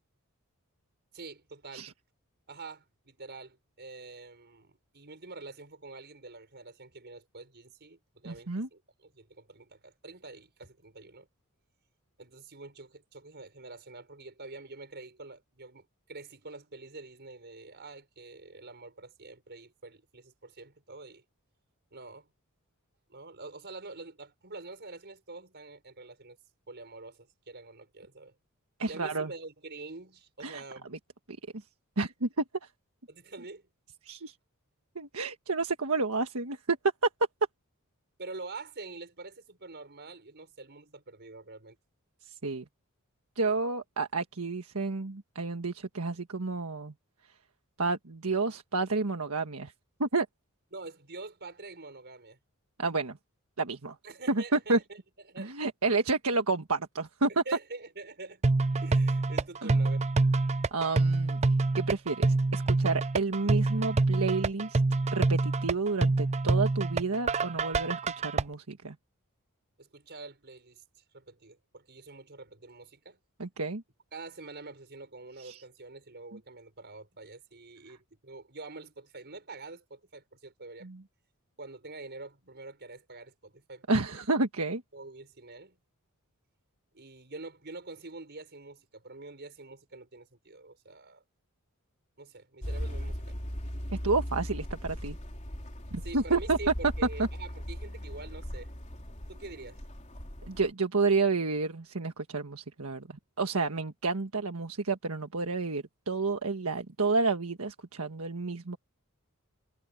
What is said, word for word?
Sí, total. Ajá, literal. Em, y mi última relación fue con alguien de la generación que viene después, Gen Z. Tipo, tenía Ujú. veinticinco años, yo tengo treinta, ca- treinta y casi treinta y uno. Entonces sí hubo un choque, choque gene- generacional porque yo todavía yo me creí con la, yo crecí con las pelis de Disney de ay que el amor para siempre y fel- felices por siempre y todo y no, no, o, o sea las, nue- las, la- por ejemplo, las nuevas generaciones todos están en, en relaciones poliamorosas, quieran o no quieran saber. Y Es a mí eso raro. me da un cringe, o sea, A mí también. ¿a ti también? Sí. Yo no sé cómo lo hacen. Pero lo hacen y les parece súper normal. Y no sé, el mundo está perdido realmente. Sí. Yo, a- aquí dicen, hay un dicho que es así como pa- Dios, padre y monogamia. No, es Dios, patria y monogamia. Ah, bueno, la misma. El hecho es que lo comparto. Es tu turno, a ver. Am, ¿qué prefieres? ¿Escuchar el mismo playlist repetitivo durante toda tu vida o no volver a escuchar música? Escuchar el playlist repetido, porque yo soy mucho de repetir música. Ok. Cada semana me obsesiono con una o dos canciones y luego voy cambiando para otra y así. Y, tipo, yo amo el Spotify. No he pagado Spotify, por cierto, debería. Cuando tenga dinero, primero que haré es pagar Spotify porque Ok. puedo vivir sin él. Y yo no, yo no concibo un día sin música. Para mí un día sin música no tiene sentido. O sea, no sé, mi cerebro es muy musical. Estuvo fácil esta para ti. Sí, para mí sí, porque, ajá, porque hay gente que igual no sé. ¿Tú qué dirías? Yo, yo podría vivir sin escuchar música, la verdad. O sea, me encanta la música, pero no podría vivir todo el año, toda la vida escuchando el mismo.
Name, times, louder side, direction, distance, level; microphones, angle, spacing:
voice 1, 1.1-1.9 2.5-11.3 12.2-21.2 21.9-22.3 23.1-26.4 26.7-28.4 28.9-30.9 33.1-33.7 38.2-41.8 50.7-52.4 54.0-55.0 55.3-55.5 55.8-56.1 57.5-58.5 58.8-60.1 69.8-73.2 74.1-80.9 81.6-84.2 84.9-85.8 86.9-91.2 92.2-93.4 96.0-98.7 99.3-99.8, right 3 dB, 50° right, 5.5 m, -46 dB
voice 2, 8.2-8.7 28.8-29.3 30.4-30.6 31.5-31.6 32.0-32.4 34.0-34.3 34.9-36.8 42.4-42.6 43.4-46.9 47.8-49.7 50.0-50.3 52.8-53.2 53.6-54.0 54.3-54.8 55.4-57.3 59.6-59.7 60.7-61.4 61.7-64.8 65.1-68.9 73.4-73.8 75.4-75.6 80.8-81.0 83.9-84.8 94.0-95.2 95.9-96.6 97.2-97.3 100.5-108.8, right 3 dB, 75° right, 1.5 m, -30 dB
sound 1, 58.4-68.4, right 3 dB, 30° right, 0.5 m, -26 dB
sound 2, 92.6-100.7, equal, 35° left, 3.3 m, -38 dB
head